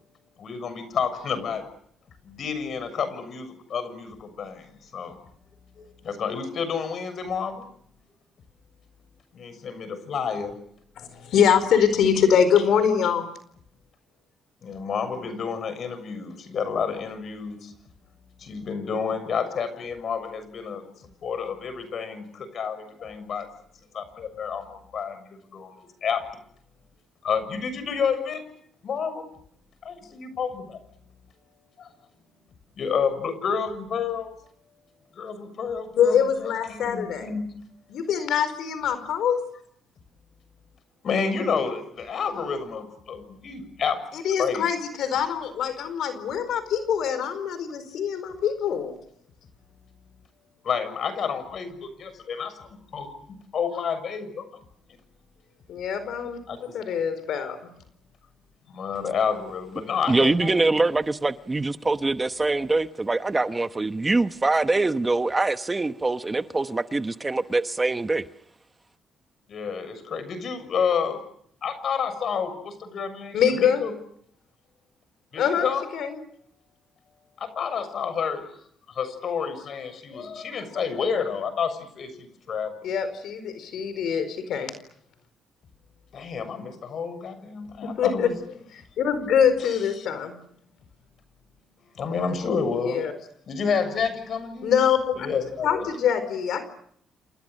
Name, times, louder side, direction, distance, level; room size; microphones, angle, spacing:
voice 1, 0.4-1.6 2.2-5.2 5.8-7.7 9.3-10.5 14.6-17.7 18.4-20.8 21.2-23.5 23.9-25.7 26.0-26.2 27.2-28.4 28.8-29.3 29.8-30.8 31.8-31.9 32.8-34.3 35.2-36.2 36.4-37.4 41.0-44.1 44.4-44.6 50.6-53.1 53.5-54.4 56.5-56.8 58.7-60.5 69.5-71.2 71.6-73.9 75.3-75.8 77.4-78.4 78.9-82.9 86.1-88.3 92.0-93.0 93.5-94.7 95.2-95.9, left 6 dB, 60° left, 6.9 m, -29 dB
voice 2, 11.0-13.3 35.9-37.3 37.9-39.4 44.1-48.9 55.7-57.6 73.3-73.8 75.4-76.2 82.8-84.7 87.8-90.4 92.8-93.1 94.6-95.3 95.6-96.7, left 8 dB, 75° left, 4.5 m, -24 dB
voice 3, 60.1-68.3, right 3 dB, 20° right, 1.1 m, -24 dB
29.0 x 28.0 x 6.6 m
cardioid pair, 90°, 0 cm